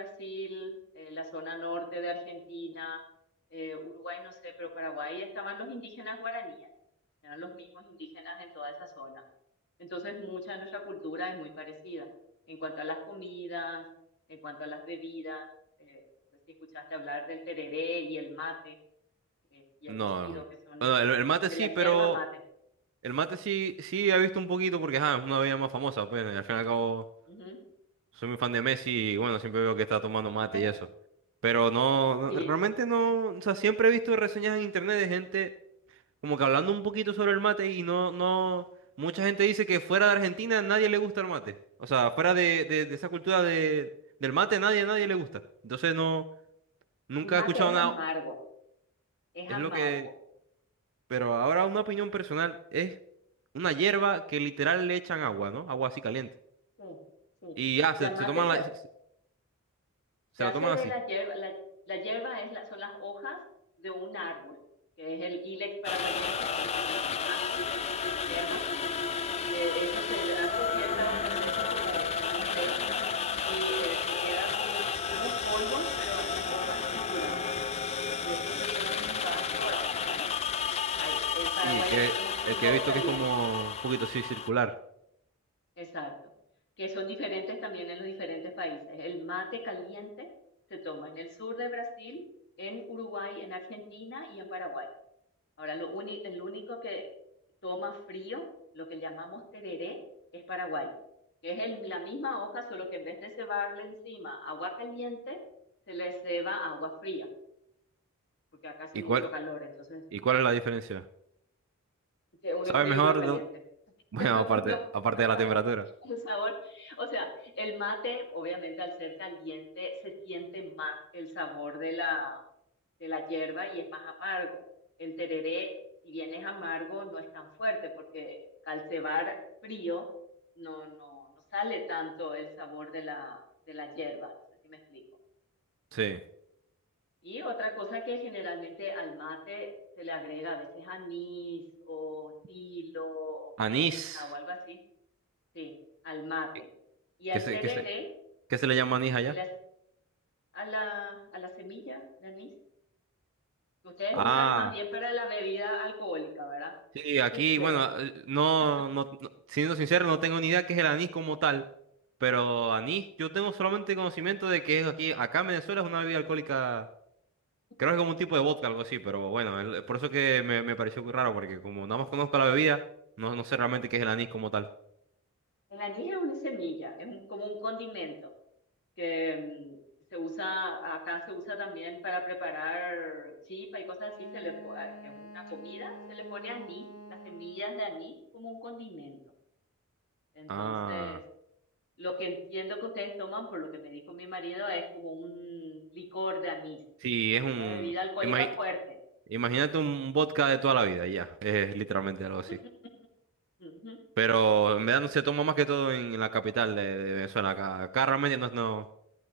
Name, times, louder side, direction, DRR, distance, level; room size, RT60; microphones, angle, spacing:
voice 1, 0.0-3.0 3.5-6.5 7.2-9.2 9.8-12.1 12.5-13.8 14.3-15.5 15.8-16.0 16.7-18.7 19.5-20.0 20.2-20.9 21.5-22.3 27.3-27.6 30.5-30.7 32.3-32.5 47.2-48.3 49.3-50.1 56.8-57.0 57.4-57.6 58.0-58.7 60.4-61.5 61.9-63.4 63.8-64.6 65.0-67.9 68.3-68.6 69.5-72.8 73.4-77.5 78.2-80.3 81.0-83.2 85.8-86.3 86.8-90.3 90.7-92.2 92.6-94.9 95.6-97.0 97.6-98.5 98.7-100.0 100.3-100.9 101.4-105.4 105.9-107.3 108.6-110.0 112.4-113.5 114.2-114.8 115.3-115.6 116.0-122.4 123.0-124.6 125.0-125.7 126.0-128.4 128.6-129.4 129.6-130.1 130.6-131.3 131.5-133.4 133.7-134.3 134.6-135.0 137.2-139.7 140.0-144.8 145.5-145.7 146.0-146.7 147.2-148.0 149.3-149.5 150.5-152.5 153.8-156.7 157.3-157.8 175.7-178.3 179.0-179.8 180.1-189.2 190.4-191.2 192.0-196.8 197.5-199.0 202.5-202.6 203.6-204.0, left 1 dB, 50° left, 3 dB, 2.1 m, -36 dB
voice 2, 19.9-20.4 20.8-22.2 23.0-27.0 28.2-30.8 31.4-35.5 36.2-38.6 39.0-41.5 41.8-43.9 44.2-45.3 45.6-46.3 47.1-47.9 49.5-50.1 51.1-52.9 53.5-56.3 57.6-58.6 60.4-60.8 81.6-82.1 82.4-84.8 108.9-109.2 110.1-111.0 112.7-113.4 114.1-114.8 115.0-115.8 135.9-136.2 143.6-144.3 147.5-147.6 148.5-149.4 154.2-154.7 157.0-159.1 159.5-161.7 162.2-166.9 167.8-172.8 173.2-174.7 190.5-191.2 197.0-197.9 198.2-198.5 199.3-202.6 204.2-208.9, right 6 dB, 60° right, 12 dB, 0.4 m, -28 dB
sound 1, 65.8-84.5, left 6 dB, 30° left, 0.4 m, -32 dB
Wind instrument woodwind instrument, 184.0-187.8, equal, 70° left, 1.5 m, -48 dB
14.0 x 11.5 x 3.1 m, 0.75 s
head